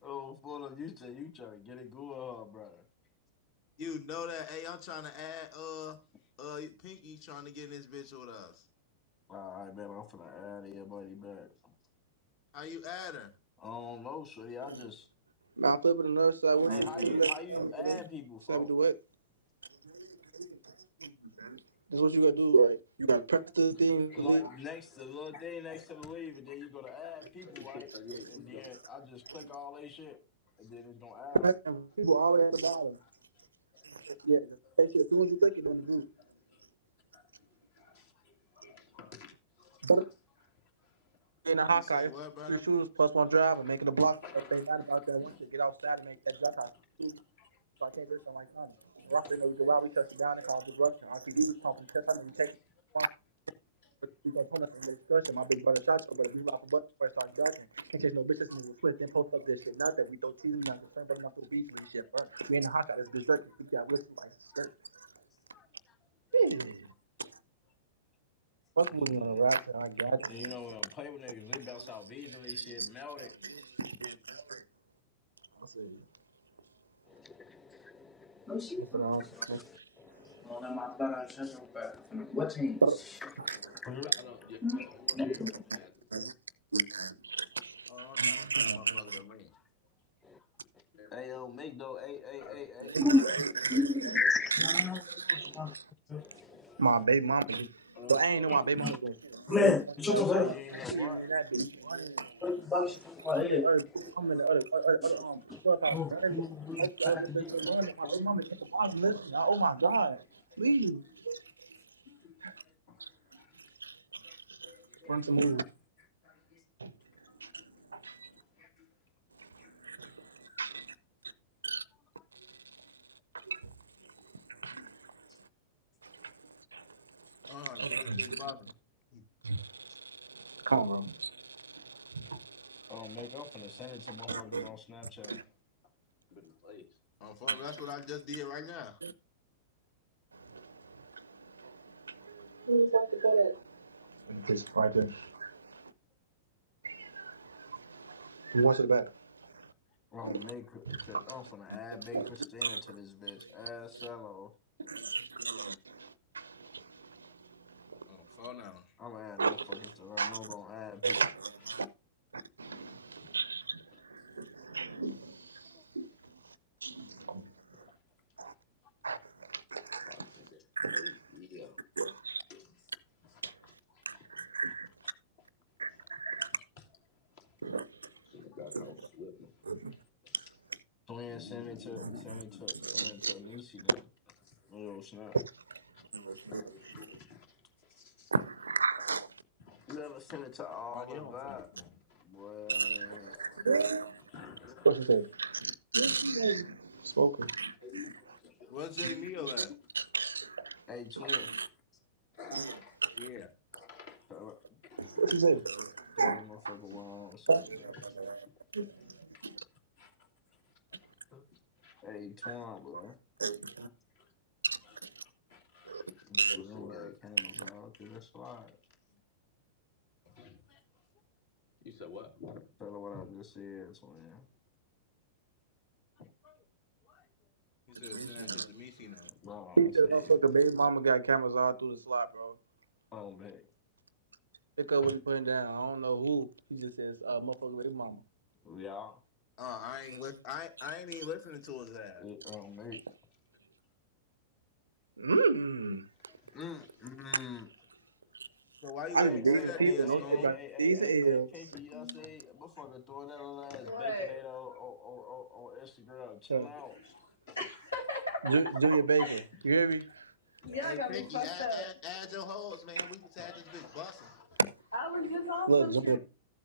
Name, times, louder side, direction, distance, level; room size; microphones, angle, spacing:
voice 1, 0.0-2.8 9.3-11.7 13.6-15.1 16.7-18.7 24.1-27.9 28.3-30.2 30.6-31.5 64.5-64.6 65.5-66.0 69.0-69.4 70.3-73.3 83.8-84.1 89.5-89.6 91.1-92.9 100.1-101.2 115.0-115.1 125.3-125.4 132.9-135.4 150.1-154.5 159.0-161.2 165.7-165.8 181.1-184.0 184.7-185.3 189.9-191.7 192.2-193.3 200.9-201.5 204.3-204.8 206.2-207.6 211.3-211.4 212.0-213.2 216.3-218.7 222.8-224.4 229.4-229.9 233.1-233.6 238.6-239.2 242.2-243.0 246.5-247.7 249.1-257.0, left 7 dB, 30° left, 2.7 m, -45 dB
voice 2, 3.8-6.0 6.4-8.7 12.5-13.3 41.7-42.6 61.8-61.9 87.9-89.5 127.5-128.6 129.1-129.2 137.2-139.0 158.1-158.9 190.9-191.9 198.7-199.7 203.2-203.5 216.2-216.3 220.7-220.8 227.1-227.2 227.9-229.3 239.6-242.2 248.8-250.5 260.8-264.2, left 8 dB, 45° left, 1.4 m, -43 dB
voice 3, 15.6-18.0 18.5-18.9 19.8-20.7 21.0-21.6 21.9-24.4 29.4-29.5 31.4-33.0 33.8-36.1 39.8-40.0 41.4-42.1 42.5-44.2 44.5-46.7 47.0-47.1 47.8-48.7 49.0-52.5 52.9-53.1 54.2-64.3 64.5-64.7 66.3-66.9 67.2-67.3 68.8-70.6 72.5-72.9 73.8-74.6 75.7-76.0 78.9-79.6 82.8-83.0 83.4-83.8 86.1-86.3 86.7-89.2 92.9-94.2 94.5-95.8 96.8-97.7 98.1-99.7 100.1-100.5 100.9-102.4 102.7-102.9 103.4-106.4 106.8-107.9 108.2-110.2 110.6-111.4 112.4-112.5 113.8-114.7 115.1-115.6 116.8-116.9 117.4-117.6 117.9-118.3 119.4-119.5 119.8-120.9 121.6-121.8 123.5-123.6 124.6-125.0 126.0-126.3 126.7-126.8 127.4-128.5 129.4-132.9 134.1-134.7 135.3-135.4 137.5-137.6 139.0-139.1 140.3-145.9 146.8-149.1 149.5-149.7 150.2-150.4 150.9-151.2 152.1-152.3 152.6-152.8 153.4-153.5 154.9-157.3 157.7-158.0 158.3-158.4 159.4-160.4 161.0-161.9 162.3-166.1 166.8-167.5 168.4-168.5 169.0-169.2 169.5-170.1 170.8-171.1 172.0-172.4 173.4-173.5 174.1-174.9 175.8-176.5 177.6-177.9 179.7-179.9 182.0-182.1 182.8-183.3 186.1-186.5 188.3-189.3 192.7-194.2 194.9-197.7 199.0-199.1 199.6-199.7 200.0-200.8 201.3-201.7 202.5-202.7 203.0-203.3 205.0-206.7 207.5-208.4 208.7-209.2 212.4-212.5 213.4-213.9 214.6-215.2 215.9-216.0 216.3-216.6 217.6-217.7 228.0-228.7 229.2-229.3 229.8-232.5 234.8-238.2 245.2-246.0 249.1-251.5 256.5-256.7 258.4-260.0 263.0-263.1 264.6-264.7 265.7-266.2, right 4 dB, 85° right, 0.5 m, -30 dB
voice 4, 23.7-25.0 25.3-26.5 27.0-28.9 29.2-29.3 30.6-30.7 33.0-33.5 33.7-34.3 36.5-36.6 37.1-40.1 40.5-41.3 43.3-45.4 46.7-46.8 47.2-49.4 49.9-50.0 50.4-50.9 53.8-54.1 67.6-67.7 84.0-86.3 90.9-91.1 92.4-92.7 93.7-94.0 96.2-96.9 97.9-98.7 101.0-101.1 102.2-102.7 103.9-104.0 104.3-104.9 105.1-105.6 105.9-108.3 108.8-108.9 109.3-109.4 110.5-110.7 111.0-111.1 111.7-113.8 114.2-114.4 114.6-115.6 116.0-116.6 117.1-117.8 118.3-119.0 119.6-120.9 134.2-134.8 135.2-135.5 136.3-137.0 144.6-144.7 160.2-160.4 161.6-161.7 163.2-163.3 163.9-164.0 167.7-168.0 168.4-168.6 170.0-170.6 170.9-171.8 172.5-172.9 173.2-174.7 175.4-175.5 175.8-180.5 181.3-182.9 184.4-185.0 185.2-185.4 185.9-188.4 189.0-189.1 189.6-190.4 191.5-192.5 193.1-193.7 194.1-195.1 196.5-196.6 197.0-197.2 197.8-198.8 199.1-199.6 200.7-200.8 201.2-201.6 202.3-203.0 203.7-204.6 204.9-205.6 206.8-207.0 207.9-208.5 208.9-210.1 210.5-211.2 211.5-212.1 213.8-213.9 214.1-214.3 214.8-217.2 217.9-218.2 218.4-218.5 220.2-220.6 220.9-221.1 221.8-222.7 223.1-223.3 229.3-229.5 235.0-235.2 242.6-242.8 246.2-246.9 251.7-252.5 253.7-253.9 256.6-257.7 260.6-260.8 261.2-261.4 263.4-264.6 265.2-265.4 265.8-265.9, left 6 dB, 60° left, 2.5 m, -53 dB
voice 5, 77.2-79.6 80.2-82.8 83.2-83.6 84.6-84.8 85.2-85.5 93.0-93.4 93.7-95.0 95.6-95.7 96.1-96.2 98.8-98.9 99.5-101.1 102.4-103.7 105.9-107.5, left 3 dB, 15° left, 0.4 m, -32 dB
voice 6, 253.8-254.4 256.9-257.1 257.6-259.4 260.7-261.9 263.0-263.1 263.5-263.6 264.9-266.2, left 2 dB, 90° left, 2.4 m, -36 dB
14.0 x 7.7 x 2.6 m
figure-of-eight pair, 100°, 0 cm